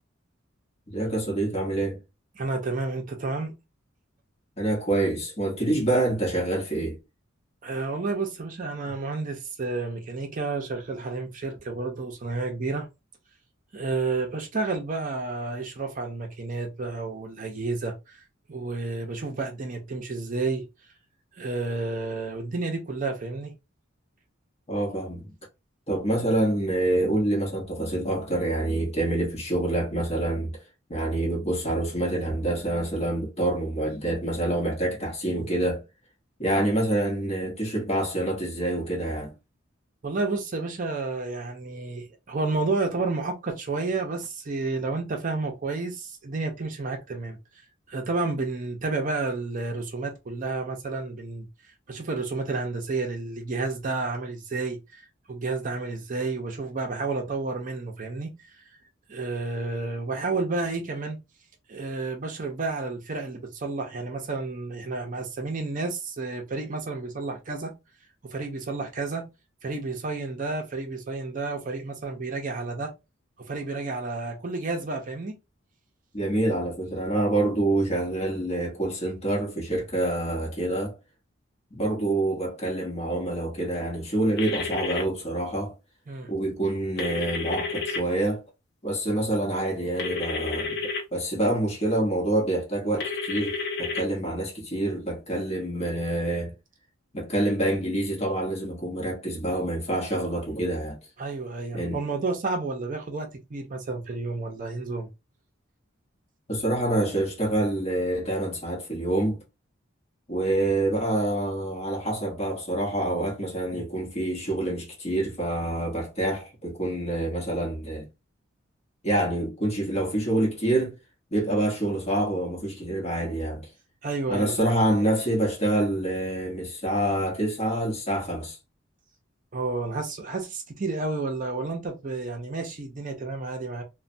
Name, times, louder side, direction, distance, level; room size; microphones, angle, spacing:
voice 1, 0.9-2.0 4.6-7.0 24.7-25.3 25.9-30.6 30.9-35.8 36.4-39.3 76.1-81.0 81.7-85.7 86.3-88.4 88.8-90.8 91.1-96.5 97.1-101.0 101.7-102.0 106.5-109.4 110.3-118.1 119.0-121.0 121.3-123.7 124.3-128.6, right 1 dB, 30° left, 0.9 m, -26 dB
voice 2, 2.4-3.5 7.6-12.9 13.7-18.2 18.5-20.7 21.4-23.5 40.0-47.4 47.9-51.5 51.9-55.0 55.3-58.3 59.1-61.2 61.7-67.7 68.2-69.2 69.6-72.9 73.4-75.4 86.1-86.3 101.2-105.1 124.0-124.7 129.5-133.8, right 3 dB, 40° right, 0.5 m, -31 dB
sound 1, 84.4-85.0 87.0-88.0 90.0-91.0 93.0-94.0, left 4 dB, 55° left, 0.6 m, -30 dB
3.1 x 2.1 x 2.5 m
head